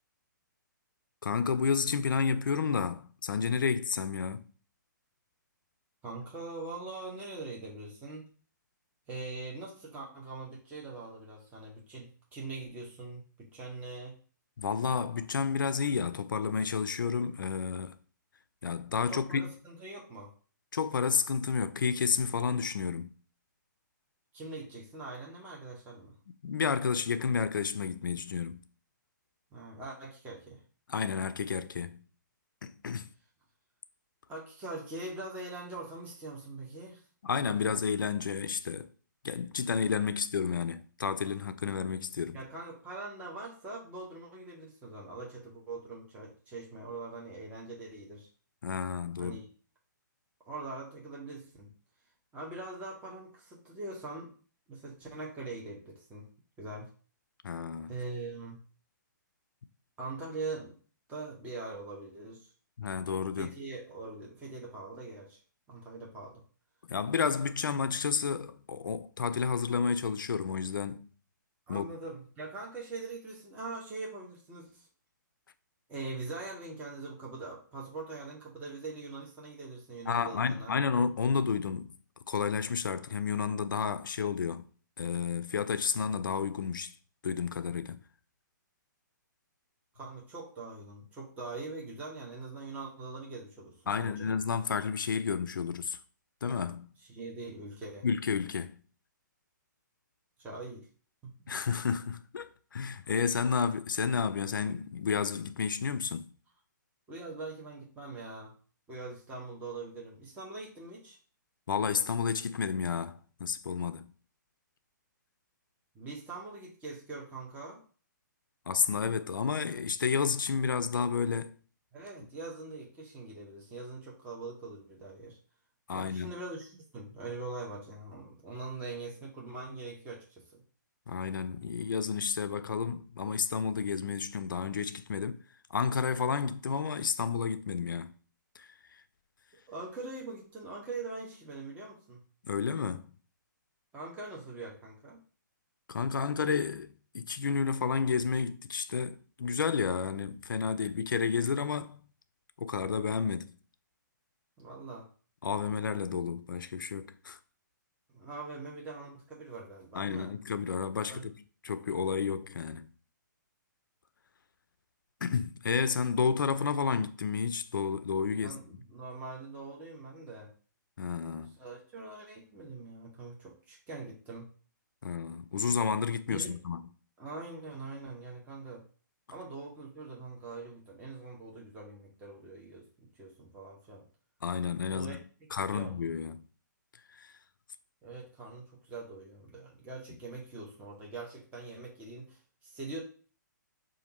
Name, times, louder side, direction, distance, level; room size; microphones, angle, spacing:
voice 1, 1.2-4.5 14.6-18.0 18.6-19.4 20.7-23.1 26.4-28.6 30.9-32.0 32.6-33.1 37.2-38.9 39.2-42.4 48.6-49.4 57.4-57.9 62.8-63.5 66.9-71.1 71.7-71.9 80.1-81.9 82.3-84.6 85.0-86.9 87.2-88.0 93.9-96.0 96.4-96.9 98.0-98.8 101.5-106.3 111.7-114.1 118.7-121.5 125.9-126.3 131.1-135.4 135.7-138.1 138.6-138.7 142.4-143.1 145.9-152.0 152.6-153.5 155.4-157.4 159.9-161.3 161.6-162.9 165.2-168.6 171.0-171.5 175.0-176.8 184.4-185.2 185.5-186.4 187.1-187.3, left 6 dB, 85° left, 0.4 m, -31 dB
voice 2, 6.0-8.3 9.1-14.2 19.1-20.3 24.3-26.2 29.5-30.6 34.3-37.0 42.3-48.3 49.2-49.4 50.4-51.7 52.3-54.3 54.7-56.3 56.6-56.9 57.9-58.6 60.0-60.7 61.1-62.5 63.4-65.4 65.7-66.4 71.7-74.9 75.9-80.8 89.9-94.3 97.1-98.0 100.4-100.9 101.2-101.3 107.1-108.6 108.9-111.2 115.9-117.8 121.9-125.4 125.9-130.6 139.7-142.2 143.9-145.2 154.6-155.1 158.1-160.4 161.1-161.3 168.4-170.5 171.6-174.5 176.3-176.6 177.2-178.9 179.3-184.0 184.9-185.2 185.7-185.9 188.0-193.0, right 3 dB, 15° right, 1.0 m, -42 dB
5.0 x 2.5 x 3.0 m
hypercardioid pair, 135°, 11 cm